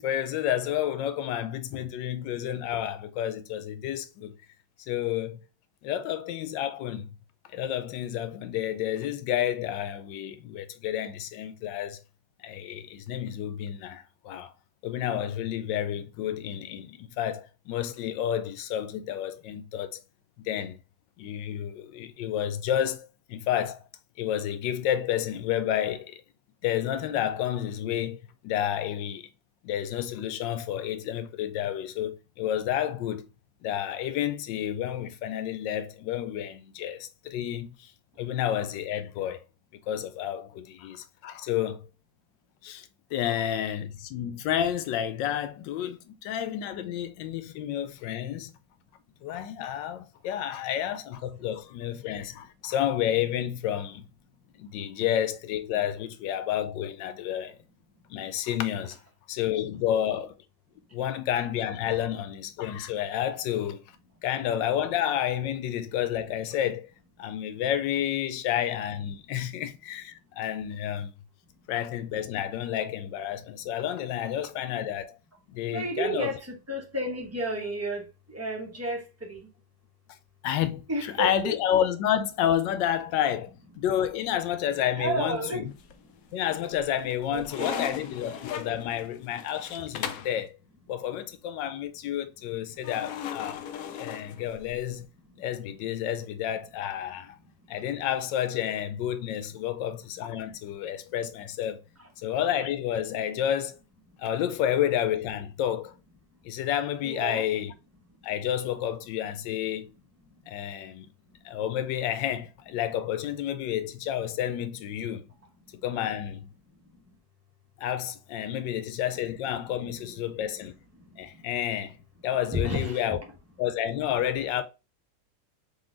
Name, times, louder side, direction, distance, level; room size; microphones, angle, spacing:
voice 1, 0.0-4.3 4.8-5.4 5.8-7.2 7.5-12.0 12.4-14.5 14.8-20.0 20.4-20.8 21.2-23.8 24.2-26.2 26.6-29.3 29.6-33.3 33.6-37.9 38.2-39.4 39.9-41.9 42.6-48.5 49.2-54.1 54.6-57.6 58.1-59.0 59.3-60.3 60.9-63.8 64.2-66.9 67.2-71.1 71.7-75.2 75.5-76.3 80.4-80.8 81.2-85.7 86.3-90.6 90.9-93.7 93.9-95.1 95.4-97.4 97.7-101.8 102.2-103.8 104.2-105.9 106.4-107.7 108.2-109.9 110.5-111.1 111.4-115.3 115.8-116.5 117.8-120.7 121.2-122.0 122.2-123.2 123.6-124.6, left 10 dB, 90° left, 1.3 m, -30 dB
voice 2, 43.3-43.6 75.7-79.4 80.9-81.6 85.0-85.6 87.3-87.9 107.0-107.4 122.5-123.0, right 1 dB, 15° right, 0.6 m, -32 dB
sound 1, 85.7-86.3 86.7-90.4 92.8-94.9, left 9 dB, 70° left, 0.8 m, -38 dB
4.0 x 3.0 x 3.8 m
omnidirectional pair, 1.9 m